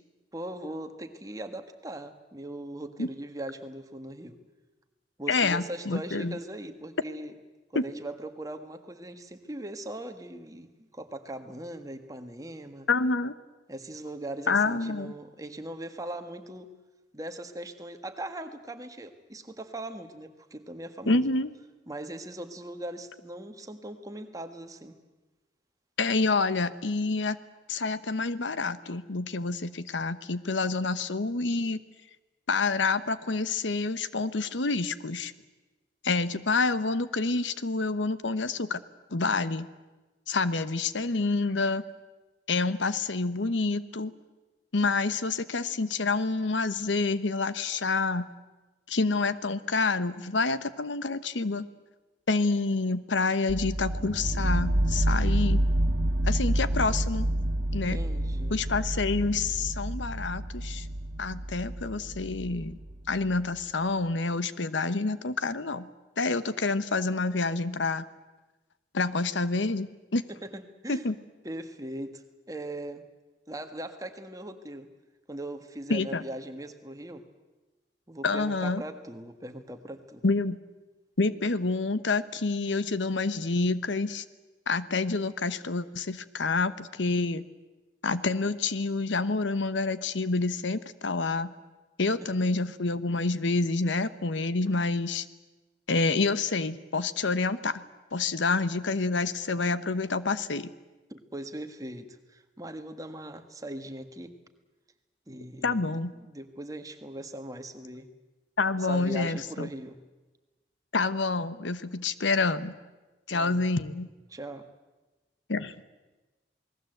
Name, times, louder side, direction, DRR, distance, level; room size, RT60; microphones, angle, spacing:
voice 1, 0.3-4.4 5.2-7.3 7.7-12.9 13.7-16.7 17.1-21.3 21.9-25.0 57.9-58.6 70.3-71.1 71.4-73.1 73.5-74.9 75.3-77.3 78.1-80.2 92.2-92.3 101.1-104.4 105.3-108.1 108.9-110.0 113.3-113.6 114.3-114.7, right 1 dB, 20° right, 7 dB, 1.6 m, -40 dB
voice 2, 5.3-6.4 7.7-7.8 12.9-13.3 14.5-15.1 21.1-21.5 26.0-27.4 27.7-31.8 32.5-35.3 36.0-38.8 39.1-39.7 40.3-41.8 42.5-44.1 44.7-48.3 48.9-51.7 52.3-55.6 56.2-57.3 57.7-58.0 58.5-60.9 61.2-62.8 63.1-65.9 66.2-68.1 68.9-70.2 70.9-71.1 75.9-76.2 78.2-78.8 80.2-80.6 81.2-84.2 84.7-87.5 88.0-91.5 92.0-95.3 95.9-97.8 98.1-100.7 105.6-106.1 108.6-109.7 110.9-112.8 113.3-114.1 115.5-115.7, left 3 dB, 85° left, 14 dB, 1.0 m, -28 dB
sound 1, 53.5-63.3, right 1 dB, 80° right, 1.6 m, -28 dB
28.0 x 19.5 x 7.9 m, 1.2 s
head